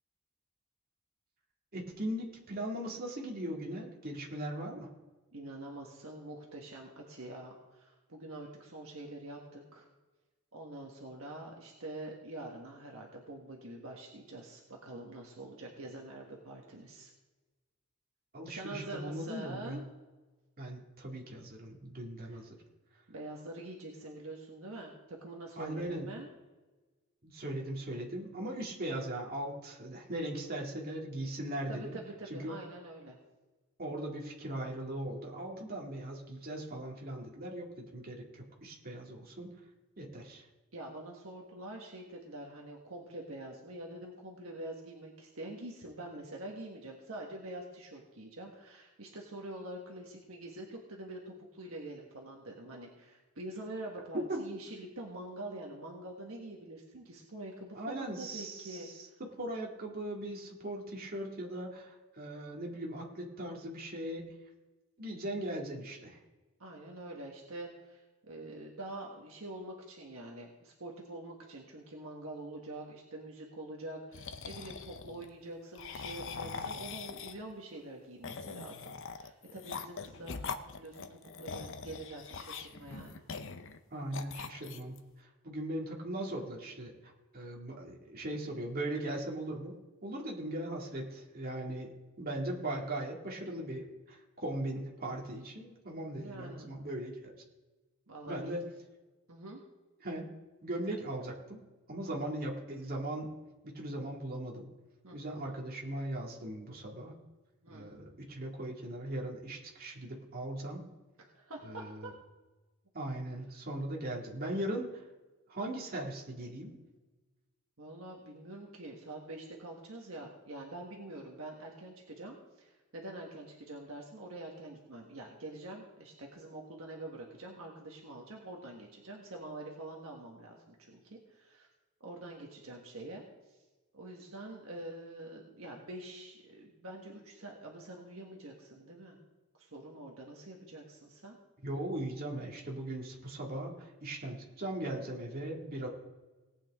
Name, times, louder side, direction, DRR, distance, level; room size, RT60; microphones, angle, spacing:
voice 1, 1.7-4.9 18.3-19.8 20.6-22.6 25.6-26.1 27.2-32.0 32.3-32.5 33.8-39.5 40.0-40.5 54.1-54.4 57.7-64.3 65.0-66.2 83.9-89.7 90.0-91.9 92.2-97.3 98.3-98.7 100.0-100.3 100.6-101.6 101.9-103.3 103.6-104.7 105.1-107.1 107.7-110.9 111.6-112.1 112.9-115.1 115.5-116.8 141.6-145.9, right 1 dB, 40° right, -1 dB, 2.2 m, -39 dB
voice 2, 5.3-9.9 10.5-17.1 18.4-19.8 22.3-22.4 23.1-26.3 31.7-33.2 40.7-59.1 66.6-83.2 96.1-96.7 98.1-98.4 99.3-99.6 105.0-105.6 107.6-107.9 111.2-112.1 117.8-131.7 132.0-133.6 133.9-139.2 139.6-141.4, right 1 dB, 65° right, -1 dB, 1.5 m, -46 dB
sound 1, 74.1-75.2 75.7-77.5 78.2-83.8 84.1-85.0, left 5 dB, 60° left, 0.7 m, -42 dB
18.5 x 8.7 x 3.7 m, 1.2 s
head